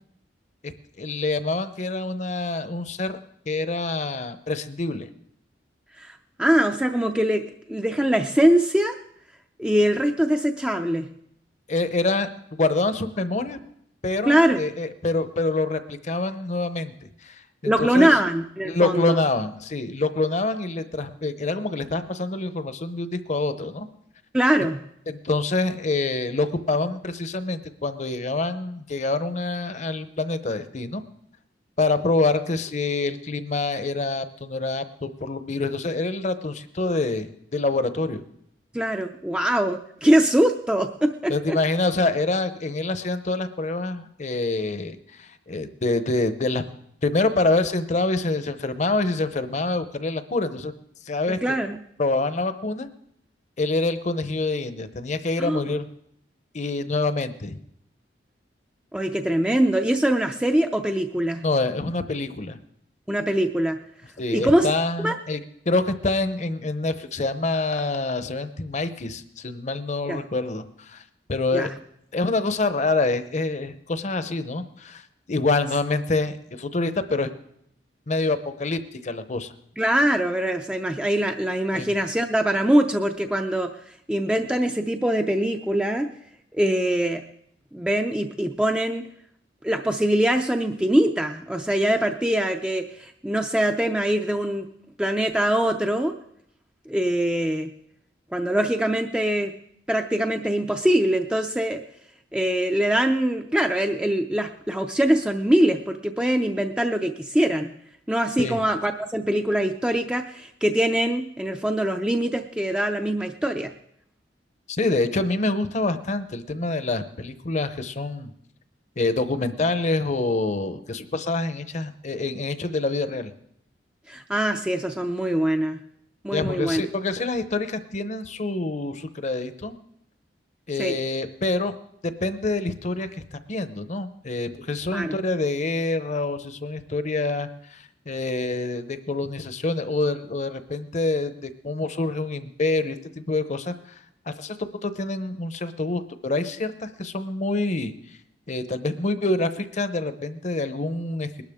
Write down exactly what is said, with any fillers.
eh, le llamaban que era una, un ser que era prescindible. Ah, o sea, como que le dejan la esencia y el resto es desechable. Eh, era, guardaban sus memorias, pero, Claro, eh, eh, pero, pero lo replicaban nuevamente. lo Entonces, clonaban en el lo fondo. clonaban, sí, lo clonaban y le tras- eh, era como que le estabas pasando la información de un disco a otro, ¿no? Claro, En- Entonces, eh, lo ocupaban precisamente cuando llegaban, llegaron a- al planeta destino para probar que si el clima era apto o no era apto por los virus. Entonces, era el ratoncito de, de laboratorio. claro. ¡Wow! ¡Qué susto! Entonces, te imaginas, o sea, era, en él hacían todas las pruebas eh, eh, de, de, de las, primero para ver si entraba y se, se enfermaba, y si se enfermaba, buscarle la cura. Entonces, cada vez que Claro. probaban la vacuna, él era el conejillo de India, tenía que ir a morir y nuevamente. Oye, qué tremendo. ¿Y eso era una serie o película? No, es una película. Una película. Sí, ¿Y cómo se llama? está, eh, creo que está en, en, en Netflix, se llama Seventeen Monkeys, si mal no Ya, recuerdo. Pero ya. es, es una cosa rara, es, es cosas así, ¿no? Igual, nuevamente es futurista, pero es medio apocalíptica la cosa. Claro, pero o sea, imag- ahí la, la Sí, imaginación da para mucho, porque cuando inventan ese tipo de películas, eh, ven y, y ponen, las posibilidades son infinitas. O sea, ya de partida que no sea tema ir de un planeta a otro, eh, cuando lógicamente prácticamente es imposible. Entonces, eh, le dan, claro, el- el- las, las opciones son miles, porque pueden inventar lo que quisieran. No así como sí, cuando hacen películas históricas que tienen en el fondo los límites que da la misma historia. sí, de hecho a mí me gusta bastante el tema de las películas que son eh, documentales o que son basadas en, hechas, en en hechos de la vida real. Ah, sí, esas son muy buenas, muy, Ya, muy porque sí, buenas. porque sí las históricas tienen su, su crédito, Sí, eh, pero depende de la historia que estás viendo, ¿no? Eh, porque si son claro, historias de guerra o si son historias eh, de colonizaciones o de, o de repente de, de cómo surge un imperio y este tipo de cosas, hasta cierto punto tienen un cierto gusto, pero hay ciertas que son muy, eh, tal vez muy biográficas de repente de algún escritor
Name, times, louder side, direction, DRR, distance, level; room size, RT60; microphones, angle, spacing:
voice 1, 1.0-3.2 3.5-5.1 11.7-13.6 14.0-16.9 17.2-18.1 18.6-23.9 25.1-31.0 31.8-38.2 41.3-46.6 47.0-50.7 51.1-51.4 52.0-52.9 53.6-55.9 56.5-57.6 61.4-62.6 64.2-65.4 65.7-71.0 71.3-71.7 72.1-75.0 75.3-77.3 78.1-79.5 81.7-81.9 108.4-108.6 114.7-118.3 119.0-123.3 126.3-129.8 130.7-131.7 132.0-143.7 144.3-147.9 148.5-151.4, left 2 dB, 40° left, 11 dB, 0.8 m, -26 dB
voice 2, 6.0-9.0 9.6-11.1 14.3-14.6 17.6-19.2 24.3-24.8 38.7-41.6 51.3-51.8 55.4-55.7 58.9-61.4 63.1-63.8 64.3-64.7 65.0-65.2 70.1-70.2 71.5-71.7 79.8-83.7 84.1-86.1 86.5-87.2 87.7-89.1 89.6-94.7 95.0-96.2 96.9-97.7 98.3-99.6 99.9-101.8 102.3-107.7 108.1-113.7 124.1-125.8 126.2-126.8 130.8-131.0 134.9-135.2, right 1 dB, 5° right, 4 dB, 0.4 m, -23 dB
20.5 x 12.0 x 3.6 m, 0.72 s
head